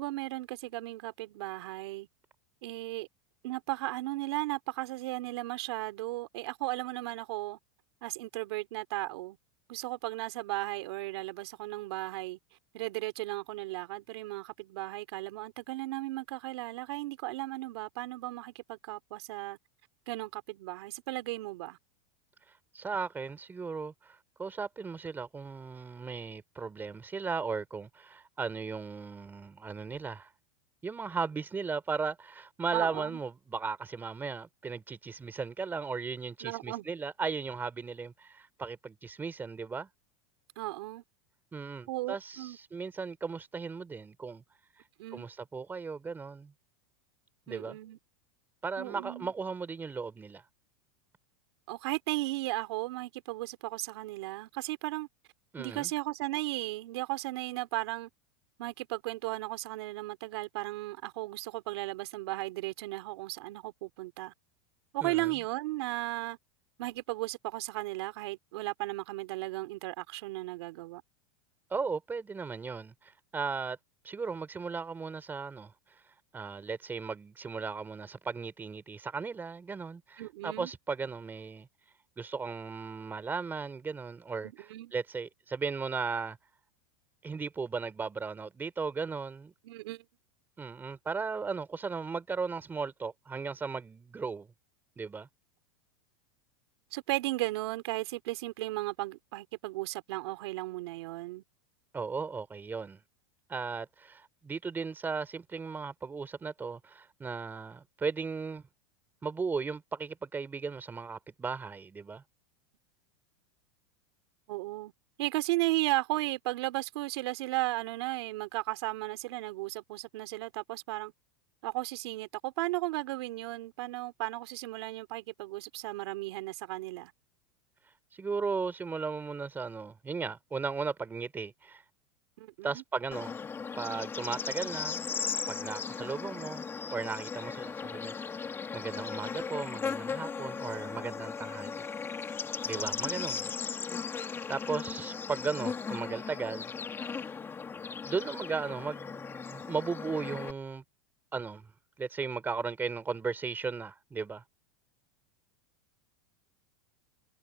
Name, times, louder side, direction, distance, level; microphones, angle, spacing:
voice 1, 0.0-2.1 2.6-3.1 3.4-7.6 8.0-9.4 9.7-12.4 12.7-19.6 20.1-21.8 32.7-33.2 36.4-36.8 40.6-41.0 41.9-42.6 45.0-45.3 47.5-48.0 48.8-49.3 51.7-55.1 55.6-58.1 58.6-64.3 64.9-66.4 66.8-71.0 80.2-80.7 84.4-84.9 89.6-90.0 96.9-101.4 114.5-114.9 115.2-121.1 121.6-127.1 132.4-132.8 142.8-142.9, right 19 dB, 70° right, 3.1 m, -35 dB
voice 2, 22.7-30.3 30.8-39.9 41.5-44.4 45.1-46.5 47.5-47.8 48.6-50.4 55.5-55.9 65.0-65.3 71.7-73.8 74.0-75.7 76.3-81.7 82.2-86.4 87.2-89.5 90.6-94.5 95.0-95.3 101.9-103.0 103.5-108.7 109.2-112.2 128.2-131.8 132.6-133.4 133.8-135.1 135.5-138.3 138.7-141.9 142.6-143.5 144.5-146.7 147.0-147.1 148.0-150.8 151.3-151.7 152.0-154.4, right 5 dB, 15° right, 3.7 m, -36 dB
Bird / Insect, 133.1-150.5, left 5 dB, 15° left, 2.5 m, -37 dB
supercardioid pair, 140°, 14 cm